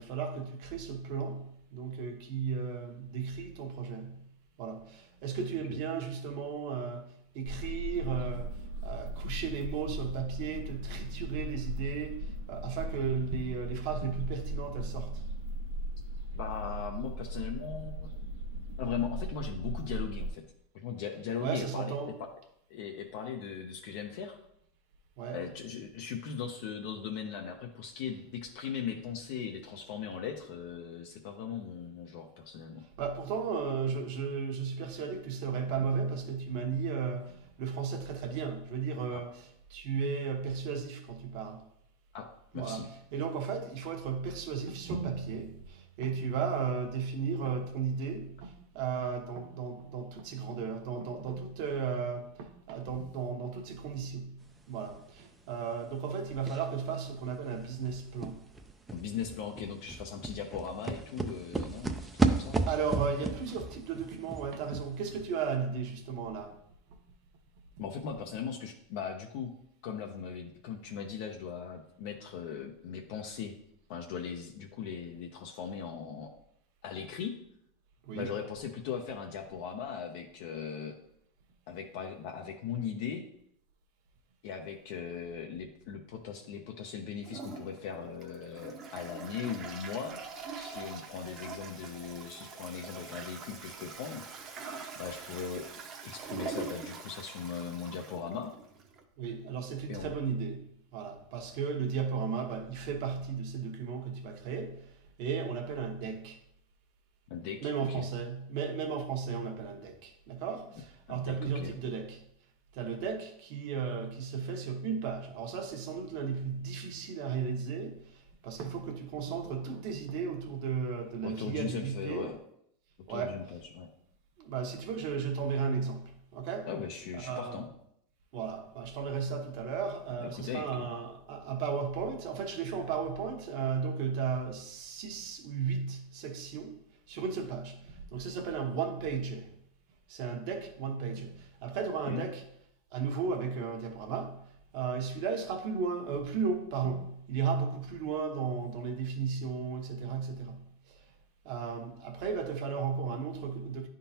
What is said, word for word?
Il va falloir que tu crées ce plan donc, euh, qui euh, décrit ton projet. Voilà. Est-ce que tu aimes bien justement euh, écrire, euh, euh, coucher les mots sur le papier, te triturer les idées euh, afin que les, euh, les phrases les plus pertinentes elles sortent? Bah, moi personnellement, pas vraiment. En fait, moi j'aime beaucoup dialoguer en fait. Franchement, dia- dialoguer Ouais, ça et parler, et, s'entend. par- et- et parler de, de ce que j'aime faire. Ouais. Euh, je, je- je suis plus dans ce, dans ce domaine-là. Mais après, pour ce qui est d'exprimer mes pensées et les transformer en lettres, euh, c'est pas vraiment mon, mon genre personnellement. Bah, pourtant, euh, je, je- je suis persuadé que tu serais pas mauvais parce que tu manies euh, le français très très bien. Je veux dire, euh, tu es persuasif quand tu parles. Ah, merci. Voilà. Et donc en fait, il faut être persuasif sur le papier et tu vas euh, définir euh, ton idée euh, dans, dans- dans toutes ses grandeurs, dans, dans, dans toutes, euh, dans, dans- dans toutes ses conditions. Voilà. Euh, donc en fait, il va falloir que tu fasses ce qu'on appelle un business plan. Business plan, ok, donc je fasse un petit diaporama et tout, euh, non? Comme ça. Alors, euh, il y a plusieurs types de documents, ouais, tu as raison. Qu'est-ce que tu as à l'idée justement là? Bah, en fait, moi, personnellement, ce que je, bah, du coup, comme là, vous m'avez, comme tu m'as dit, là, je dois mettre euh, mes pensées, enfin, je dois les, du coup, les, les transformer en, à l'écrit. Bah, Oui. j'aurais pensé plutôt à faire un diaporama avec, euh, avec, par exemple, bah, avec mon idée et avec euh, les, le poten- les potentiels bénéfices qu'on pourrait faire euh, à l'année ou au mois. Si on prend des exemples de, si je prends un exemple avec un véhicule que je peux prendre, bah, je pourrais exprimer ça, bah, du coup, ça sur mon, mon diaporama. Oui, alors c'est une Et très on- bonne idée. Voilà, parce que le diaporama, bah, il fait partie de ces documents que tu vas créer et on l'appelle un deck. un deck, Même en ok. français, mais- même en français, on l'appelle un deck. D'accord? Un Alors, tu as deck, plusieurs ok. types de decks. Tu as le deck qui, euh, qui se fait sur une page. Alors, ça, c'est sans doute l'un des plus difficiles à réaliser parce qu'il faut que tu concentres toutes tes idées autour de, de la Autour d'une seule feuille, fiabilité. ouais. Autour Ouais. d'une page, ouais. Bah, si tu veux, je, je t'enverrai un exemple. Ok? Ah, bah, je suis, je suis Euh, partant. Voilà, bah, je t'enverrai ça tout à l'heure. Euh, ce Écoutez, sera un, un- un PowerPoint. En fait, je l'ai fait en PowerPoint. Euh, donc, tu as six ou huit sections sur une seule page. Donc, ça s'appelle un one-pager. C'est un deck one-pager. Après, tu auras un ok. deck à nouveau avec euh, un diaporama. Euh, et celui-là, il sera plus loin, euh, plus long, pardon. Il ira beaucoup plus loin dans, dans les définitions, et cetera, et cetera. Euh, après, il va te falloir encore un autre document.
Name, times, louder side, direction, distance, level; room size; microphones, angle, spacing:
voice 1, 0.0-4.2 4.6-7.1 7.3-8.5 8.8-12.2 12.5-15.2 21.4-22.1 25.2-25.4 33.0-41.6 42.5-54.4 54.7-58.4 61.7-62.1 62.7-66.6 68.1-68.2 78.1-78.3 99.2-100.6 100.9-104.8 105.2-106.4 107.6-112.2 112.7-118.0 118.4-122.3 123.1-123.4 124.4-126.7 127.1-127.6 128.3-136.7 137.1-139.5 140.1-142.4 142.9-144.4 144.7-150.6 151.4-153.9, right 6 dB, 55° right, 1.0 m, -35 dB
sound 1, 7.4-20.3, equal, 85° right, 1.1 m, -38 dB
voice 2, 16.3-18.1 18.8-20.4 20.7-22.3 22.7-24.4 25.3-32.8 39.1-39.2 42.1-42.3 42.5-42.9 58.9-62.6 67.8-69.5 69.8-73.6 73.9-76.3 76.8-77.4 78.1-80.9 81.7-83.3 84.4-90.2 90.5-94.2 95.0-95.7 96.0-98.5 99.9-100.1 107.3-108.1 111.1-111.7 121.2-122.4 123.1-123.9 126.6-127.7 130.2-130.9 142.1-142.3, left 7 dB, 60° left, 0.6 m, -39 dB
sound 2, 56.5-56.8 57.2-57.3 57.5-65.3 65.5-65.6, right 3 dB, 10° right, 0.4 m, -34 dB
Toilet flush, 87.2-99.0, right 5 dB, 30° right, 0.8 m, -44 dB
10.0 x 3.7 x 2.8 m
supercardioid pair, 150°, 0 cm